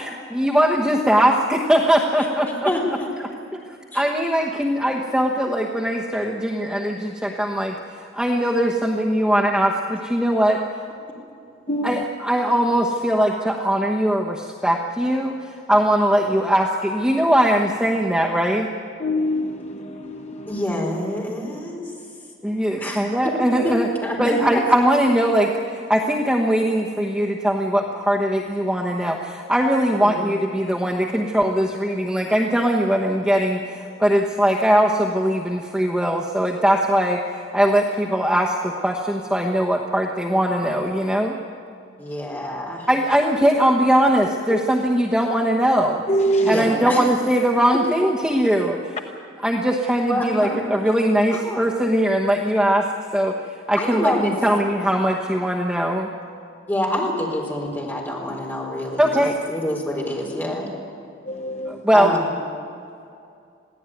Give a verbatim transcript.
You want to just ask? I mean, I can. I felt it like when I started doing your energy check. I'm like, I know there's something you want to ask, but you know what? I I almost feel like to honor you or respect you, I want to let you ask it. You know why I'm saying that, right? Yes. You kind of. But I I want to know, like. I think I'm waiting for you to tell me what part of it you want to know. I really want you to be the one to control this reading. Like I'm telling you what I'm getting, but it's like I also believe in free will. So it, that's why I let people ask the question so I know what part they want to know, you know? Yeah. I, I can't, I'll be honest, there's something you don't want to know. And I don't want to say the wrong thing to you. I'm just trying to be like a really nice person here and let you ask so I can let you tell me how much you want to know. Yeah, I don't think it's anything I don't want to know, really. Okay. It is what it is, yeah. Well, um,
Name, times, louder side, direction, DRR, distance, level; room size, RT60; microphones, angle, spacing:
voice 1, 0.0-2.7 3.9-10.6 11.8-15.3 15.7-18.7 22.4-23.9 24.2-41.4 42.9-46.0 46.4-49.1 49.4-52.9 53.1-53.4 53.7-56.1 59.0-59.4 61.6-62.1, equal, 5° right, -2 dB, 1.1 m, -20 dB
voice 2, 2.3-3.1 3.9-4.0 20.5-21.9 22.8-23.3 23.6-23.7 24.0-24.6 30.0-30.2 42.0-42.9 46.4-47.1 47.7-47.8 50.1-50.6 51.3-51.6 53.8-54.3 56.7-59.1 59.5-60.7 61.9-62.2, left 1 dB, 10° left, -1 dB, 4.4 m, -26 dB
voice 3, 11.7-12.0 19.0-20.5 44.5-44.6 46.1-46.5 61.3-61.8, right 1 dB, 35° left, 4 dB, 0.8 m, -24 dB
22.5 x 16.0 x 9.2 m, 2.5 s
head